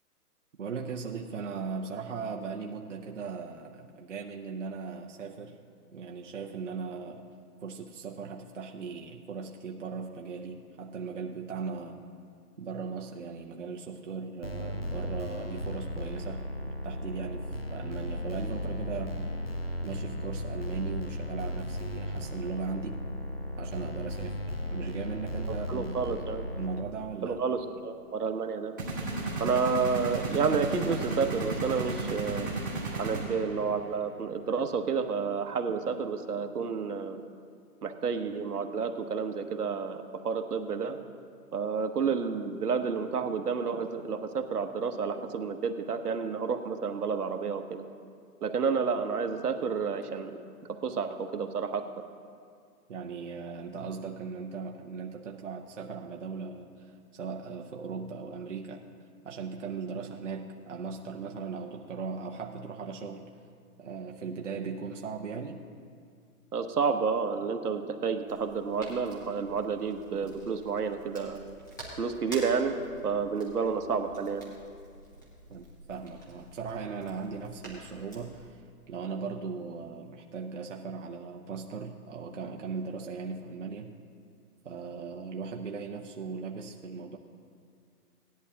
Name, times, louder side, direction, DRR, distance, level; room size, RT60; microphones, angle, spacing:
voice 1, 0.6-5.6 5.9-7.3 7.6-12.1 12.6-19.3 19.8-23.0 23.6-26.2 26.6-27.4 52.9-58.8 59.2-63.3 63.8-65.7 75.5-84.0 84.6-87.2, right 5 dB, 55° right, 0 dB, 0.7 m, -38 dB
sound 1, 14.4-26.8, left 1 dB, 40° left, 0.6 m, -36 dB
voice 2, 25.7-26.5 27.2-28.7 29.4-32.5 33.0-37.2 37.8-41.0 41.5-47.8 48.4-50.3 50.8-51.8 66.5-71.4 72.0-72.8 73.0-74.4, right 5 dB, 75° right, 7 dB, 1.1 m, -30 dB
sound 2, 28.8-33.6, right 3 dB, 15° right, 1.1 m, -34 dB
sound 3, 68.3-78.5, right 1 dB, 10° left, 1.0 m, -49 dB
17.5 x 11.0 x 2.8 m, 2.2 s
hypercardioid pair, 180°, 46 cm